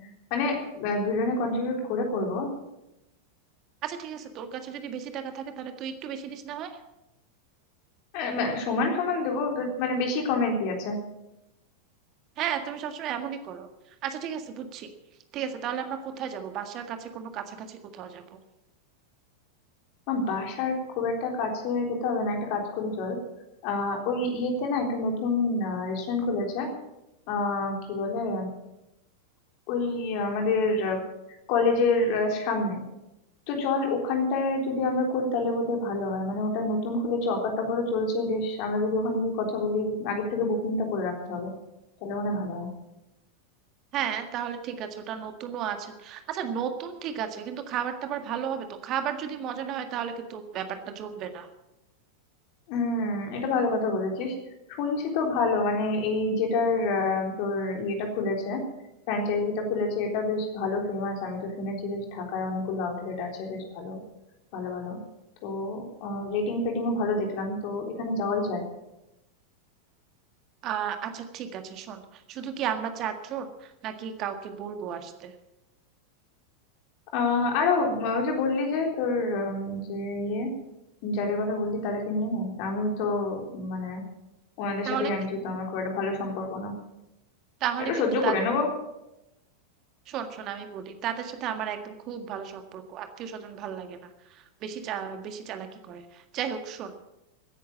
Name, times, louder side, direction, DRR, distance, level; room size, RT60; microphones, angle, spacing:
voice 1, 0.3-2.5 8.1-11.0 20.1-23.2 23.6-26.7 27.3-28.5 29.7-31.0 31.5-32.8 33.5-41.5 42.0-42.7 52.7-54.3 54.8-58.6 59.1-64.0 64.5-65.0 65.4-68.6 77.1-80.5 81.0-84.0 84.6-86.7 88.0-88.7, left 3 dB, 45° left, 2 dB, 3.7 m, -28 dB
voice 2, 3.8-6.8 12.4-14.9 15.3-18.4 43.9-51.5 70.6-75.4 84.9-85.1 87.6-88.3 90.1-96.9, right 8 dB, 35° right, 7 dB, 1.7 m, -34 dB
16.5 x 10.5 x 7.5 m, 0.91 s
figure-of-eight pair, 90°, 0 cm